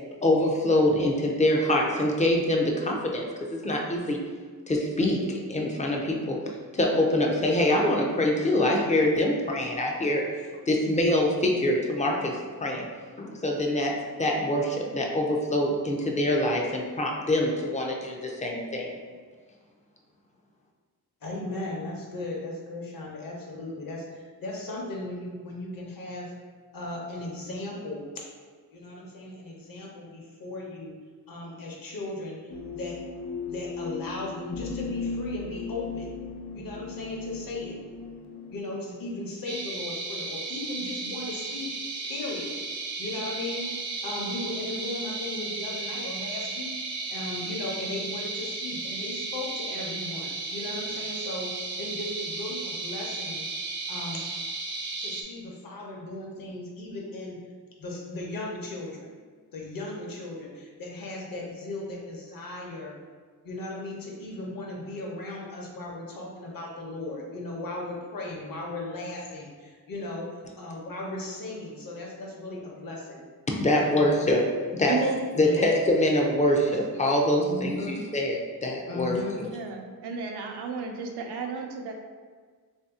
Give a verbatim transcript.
overflowed into their hearts and gave them the confidence, because it's not easy to speak in front of people, to open up, say, hey, I want to pray too. I hear them praying. I hear this male figure, Tamarcus, praying. So then that, that worship, that overflowed into their lives and prompt them to want to do the same thing. Amen. That's good. That's good, Shonda. Absolutely. That's that's something when you when you can have uh, an example. You know what I'm saying? An example before you um, as children that that allows them just to be free and be open. You know what I'm saying? To say it. You know, to even say the Lord's Prayer or even just want to speak. Period. You know what I mean? Um, we were in the room. I think it was the other night or last week. Um, you know, and they wanted to speak and they spoke to everyone. You know what I'm saying? So it just is really a blessing um, to see the Father doing things even in the the younger children, the younger children that has that zeal, that desire. You know what I mean? To even want to be around us while we're talking about the Lord, you know, while we're praying, while we're laughing, you know, uh, while we're singing. So that's that's really a blessing. That worship, that the testament of worship, all those things you said, that worship. Yeah. And then I, I wanted just to add on to that.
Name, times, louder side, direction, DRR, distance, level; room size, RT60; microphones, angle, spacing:
voice 1, 0.2-4.2 4.7-12.9 13.2-19.0 73.6-74.4 74.8-75.0 75.4-79.2, left 1 dB, 20° left, 0 dB, 0.3 m, -25 dB
voice 2, 21.2-26.3 26.7-28.0 28.7-30.9 31.3-33.0 33.5-36.1 36.5-37.8 38.5-41.7 42.0-42.6 43.0-46.7 47.1-51.5 51.8-53.4 53.9-54.2 55.0-57.4 57.8-59.1 59.5-62.9 63.4-70.3 70.6-73.2 73.9-74.1 75.3-75.7 77.4-78.0 78.9-79.3, left 2 dB, 60° left, -2 dB, 0.9 m, -36 dB
sound 1, 32.5-38.6, left 5 dB, 80° left, 0.6 m, -37 dB
sound 2, 39.5-55.2, right 3 dB, 45° right, 0.5 m, -34 dB
voice 3, 74.9-75.2 79.4-81.9, right 4 dB, 85° right, 3 dB, 0.6 m, -32 dB
3.4 x 2.7 x 3.5 m, 1.6 s
wide cardioid pair, 160°, 39 cm